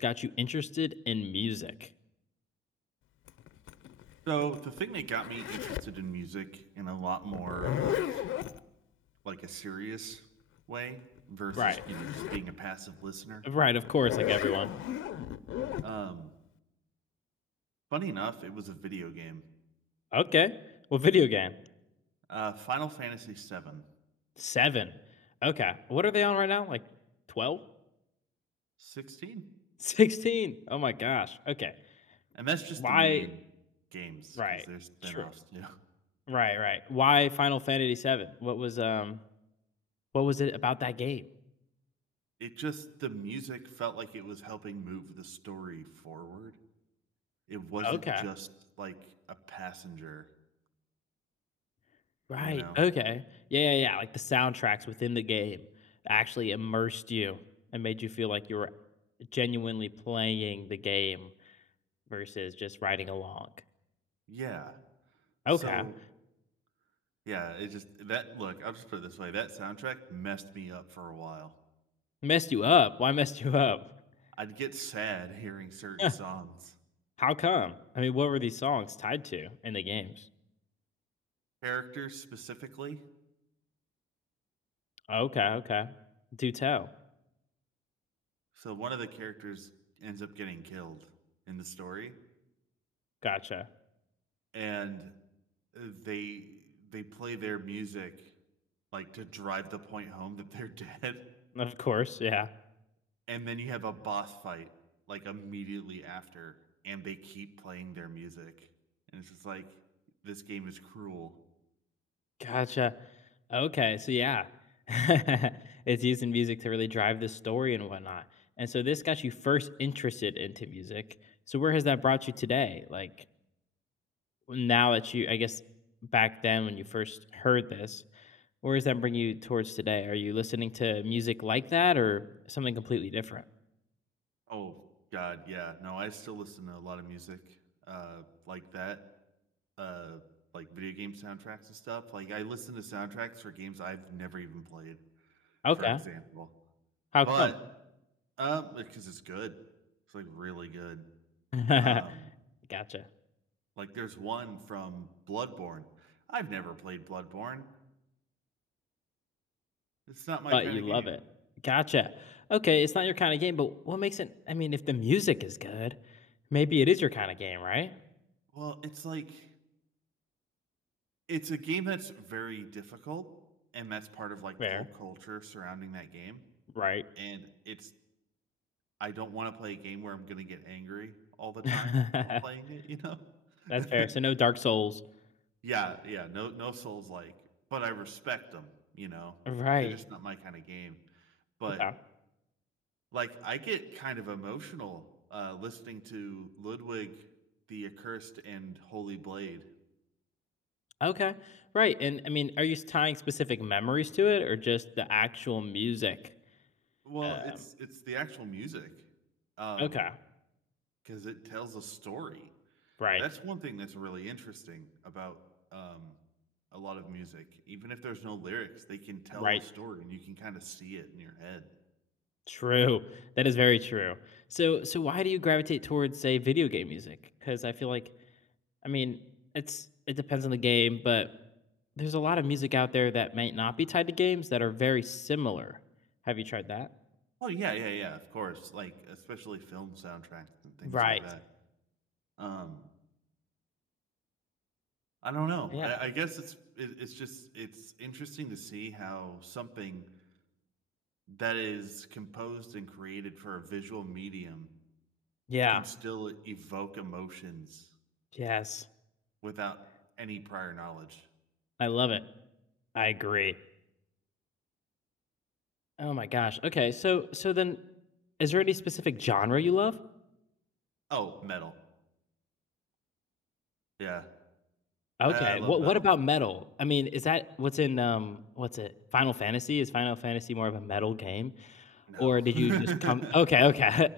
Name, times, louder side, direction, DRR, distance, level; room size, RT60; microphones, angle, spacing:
voice 1, 0.0-1.9 11.6-11.8 13.4-14.7 20.1-20.5 20.9-21.5 24.4-24.9 25.4-26.8 27.4-27.6 29.8-31.7 32.8-33.3 34.4-34.7 35.0-35.3 36.3-39.2 40.1-41.2 47.8-48.2 52.3-53.2 53.5-55.6 56.0-57.4 57.7-58.7 59.3-61.3 62.1-63.5 65.5-65.9 72.2-73.8 76.0-76.1 77.2-80.3 85.1-85.9 86.4-86.9 93.2-93.7 101.6-102.5 112.4-112.9 113.5-114.5 114.9-118.2 118.6-121.0 121.5-123.1 124.5-125.6 126.1-128.0 128.6-132.2 132.5-133.4 145.6-146.0 147.1-147.5 151.5-152.0 152.7-153.1 160.5-161.2 161.6-166.0 166.5-167.9 174.6-174.9 176.8-177.0 181.6-182.4 183.7-185.0 189.5-189.9 191.8-191.9 201.0-206.2 207.2-207.5 209.8-210.1 213.0-213.2 219.3-219.6 222.5-223.0 223.4-224.2 224.5-227.2 227.4-228.0 228.8-229.2 229.5-231.3 232.0-235.8 236.3-236.9 240.8-241.2 245.7-245.9 255.5-255.8 258.3-258.8 261.8-262.2 262.9-263.6 266.0-267.8 268.4-270.0 275.2-284.1, left 7 dB, 35° left, 12 dB, 0.8 m, -29 dB
Zipper (clothing), 3.3-6.0 7.3-8.6 11.2-11.3 11.5-12.5 13.0-13.1 13.8-15.8, left 12 dB, 75° left, 0.8 m, -35 dB
voice 2, 4.3-8.3 9.2-10.3 10.7-11.0 11.3-13.4 15.8-16.3 17.9-19.4 22.3-23.8 28.8-29.4 32.3-33.4 33.9-35.8 42.4-46.5 47.5-48.5 48.8-50.3 52.4-52.8 64.3-64.8 65.5-65.9 67.3-71.5 74.4-76.7 81.6-83.0 88.6-89.7 90.0-91.1 91.5-92.1 94.5-95.1 95.7-98.3 98.9-101.2 103.3-104.7 105.1-106.6 106.8-108.7 109.1-109.6 110.2-111.3 134.5-134.7 135.1-137.4 137.9-139.0 139.8-140.2 140.5-145.0 145.8-146.5 147.2-147.5 148.4-149.6 150.1-151.0 151.8-152.3 153.8-157.6 160.1-161.1 168.5-169.5 171.3-173.3 173.7-176.4 177.2-177.9 179.0-183.2 183.6-184.1 185.6-187.3 187.7-188.7 189.0-189.3 189.8-191.0 191.6-191.8 193.1-197.2 197.7-199.6 207.0-208.9 209.6-210.0 211.0-212.5 213.2-215.4 215.7-216.2 216.7-221.7 237.4-241.4 242.4-242.9 245.2-250.0 251.3-254.7 255.7-257.9 259.4-259.8 260.2-261.3 271.1-271.8 274.0-274.3 275.3-276.0 282.1-283.3, right 6 dB, 90° right, 12 dB, 1.5 m, -39 dB
23.5 x 18.0 x 9.6 m, 0.87 s
cardioid pair, 90°, 20 cm